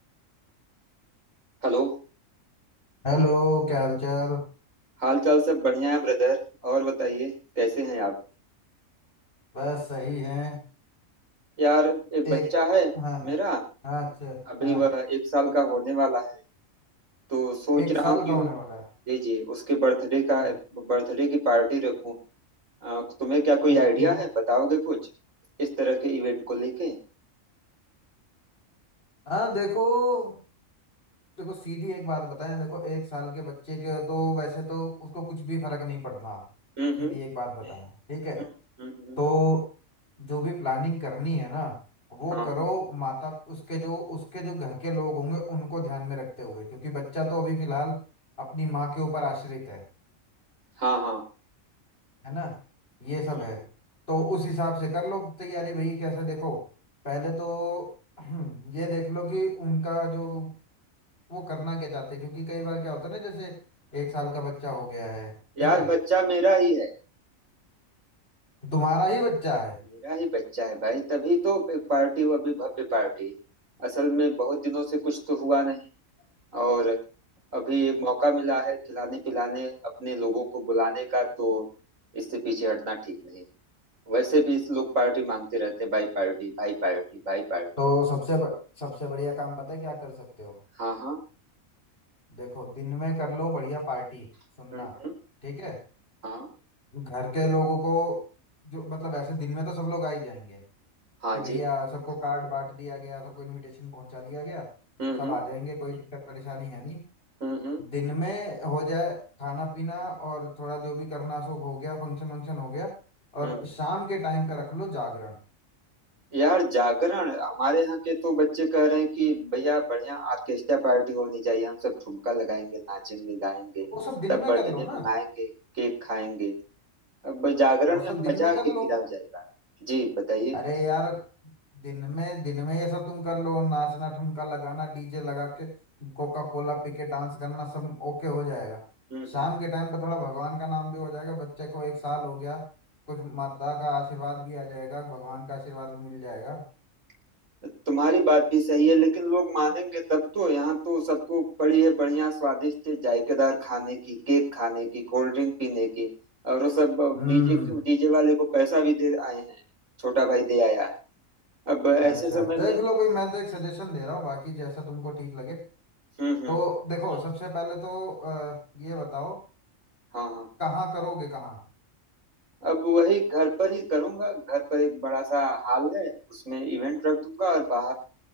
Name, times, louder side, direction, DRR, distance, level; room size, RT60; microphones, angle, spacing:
voice 1, 1.6-2.0 5.0-8.1 11.6-12.9 13.2-13.6 14.5-16.3 17.3-18.5 19.1-22.1 22.8-25.0 25.6-27.0 36.8-37.2 38.8-39.2 42.3-42.5 50.8-51.2 65.6-66.9 70.0-73.3 73.8-75.8 76.5-77.0 77.5-79.7 80.0-81.7 82.1-83.4 84.1-87.7 90.8-91.2 94.7-95.1 96.2-96.5 101.2-101.6 105.0-105.4 107.4-107.8 113.4-113.6 116.3-123.9 124.3-124.6 125.0-125.5 125.8-126.5 127.2-129.4 129.9-130.6 139.1-139.3 147.6-156.1 156.4-159.4 160.0-160.9 161.7-162.8 166.2-166.6 170.1-170.5 172.6-177.9, right 1 dB, 75° right, 3 dB, 5.4 m, -25 dB
voice 2, 3.0-4.5 9.5-10.6 12.2-12.5 12.9-13.2 13.8-14.8 17.8-18.8 24.0-24.2 29.3-30.4 31.4-36.4 37.0-38.4 39.2-39.7 40.2-41.8 42.1-48.0 48.4-49.8 52.2-52.6 53.0-53.6 54.1-56.6 57.0-57.9 58.2-60.5 61.3-63.6 63.9-65.3 65.6-65.9 68.6-69.8 87.8-90.6 92.3-94.3 94.6-94.9 95.4-95.8 96.9-98.2 98.7-100.6 101.3-104.7 105.2-107.0 107.8-113.0 113.3-115.3 123.9-125.0 127.9-128.9 130.5-131.2 131.8-135.7 136.0-138.8 139.2-142.7 143.1-146.6 157.2-157.7 162.0-165.6 166.5-169.4 170.6-171.6, left 1 dB, 45° left, -2 dB, 4.8 m, -30 dB
27.0 x 9.8 x 2.5 m, 0.35 s
omnidirectional pair, 1.4 m